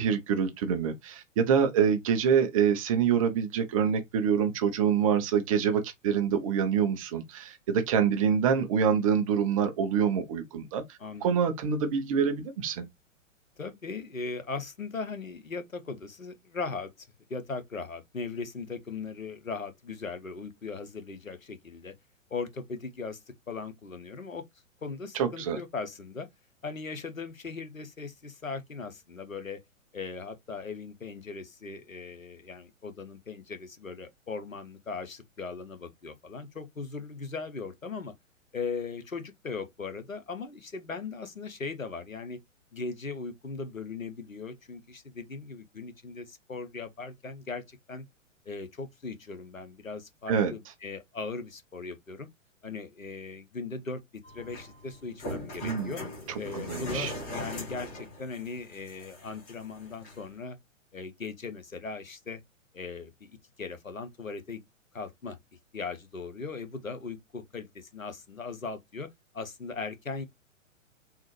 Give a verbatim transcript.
şehir gürültülü mü? Ya da, eee, gece, eee, seni yorabilecek, örnek veriyorum, çocuğun varsa gece vakitlerinde uyanıyor musun? Ya da kendiliğinden uyandığın durumlar oluyor mu uykundan? Bu konu Anladım. hakkında da bilgi verebilir misin? Tabii, eee, aslında, hani, yatak odası rahat, yatak rahat, nevresim takımları rahat, güzel, böyle uykuya hazırlayacak şekilde. Ortopedik yastık falan kullanıyorum. O konuda Çok sıkıntı güzel. yok aslında. Hani, yaşadığım şehir de sessiz, sakin aslında. Böyle, eee, hatta evin penceresi, eee, yani odanın penceresi böyle ormanlık, ağaçlık bir alana bakıyor falan. Çok huzurlu, güzel bir ortam ama, eee, çocuk da yok bu arada. Ama, işte, bende aslında şey de var, yani, gece uykum da bölünebiliyor. Çünkü, işte, dediğim gibi gün içinde spor yaparken gerçekten, eee, çok su içiyorum ben. Biraz farklı, Evet. eee, ağır bir spor yapıyorum. Hani, eee, günde dört litre, beş litre su içmem gerekiyor. Çok Eee, bu fazlaymış. da yani gerçekten, hani, eee, antrenmandan sonra, eee, gece mesela, işte, eee, bir iki kere falan tuvalete kalkma ihtiyacı doğuruyor. E, bu da uyku kalitesini aslında azaltıyor. Aslında erken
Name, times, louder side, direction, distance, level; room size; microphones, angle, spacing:
voice 1, 0.0-12.8 25.2-25.6 50.3-50.5 55.6-55.9 56.3-57.1, right 7 dB, 25° right, 0.6 m, -26 dB
voice 2, 11.0-11.3 13.6-21.9 22.3-24.4 24.8-26.3 26.6-29.6 29.9-38.1 38.5-42.4 42.7-48.1 48.4-52.3 52.6-56.0 56.4-60.6 60.9-62.4 62.7-63.3 63.6-64.6 64.9-65.4 65.7-70.2, left 4 dB, 90° left, 0.8 m, -39 dB
sound 1, 54.2-60.3, left 1 dB, 20° left, 1.2 m, -40 dB
3.6 x 2.4 x 2.9 m
figure-of-eight pair, 110°, 39 cm